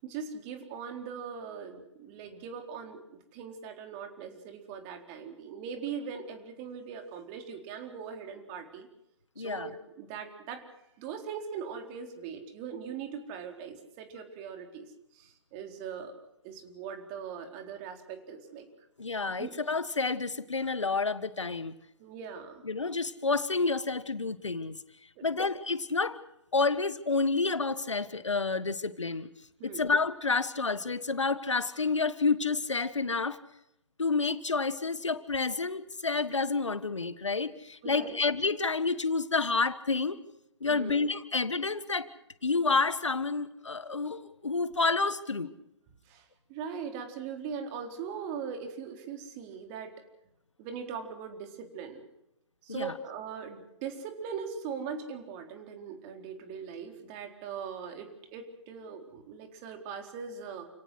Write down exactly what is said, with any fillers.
just give on the like give up on the things that are not necessary for that time being. Maybe when everything will be accomplished, you can go ahead and party. Yeah. So that that those things can always wait. You you need to prioritize, set your priorities, is uh, is what the other aspect is like. Yeah, it's about self discipline a lot of the time. Yeah. You know, just forcing yourself to do things. But then it's not always only about self uh, discipline. It's Hmm. about trust also. It's about trusting your future self enough to make choices your present self doesn't want to make, right? Like Right. every time you choose the hard thing, you're Hmm. building evidence that you are someone uh, who, who follows through. Right, absolutely. And also, if you if you see that when you talked about discipline, so Yeah. uh, discipline is so much important in uh, day-to-day life that uh, it it uh, like surpasses. Uh,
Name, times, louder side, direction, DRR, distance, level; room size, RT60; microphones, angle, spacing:
voice 1, 0.0-3.0 3.3-8.9 9.4-10.7 11.0-16.1 16.4-18.9 19.4-19.6 22.0-22.6 25.2-25.5 29.6-29.9 37.8-38.2 40.7-41.0 46.0-49.9 50.6-52.1 52.6-60.7, right 6 dB, 30° right, 5 dB, 4.2 m, -40 dB
voice 2, 9.4-9.7 19.0-21.7 22.6-24.8 25.2-26.2 26.5-29.3 29.6-33.4 34.0-40.2 40.6-42.1 42.4-45.5 52.7-52.9, left 4 dB, 80° left, 14 dB, 1.5 m, -29 dB
29.5 x 18.0 x 6.4 m, 0.84 s
figure-of-eight pair, 125°, 15 cm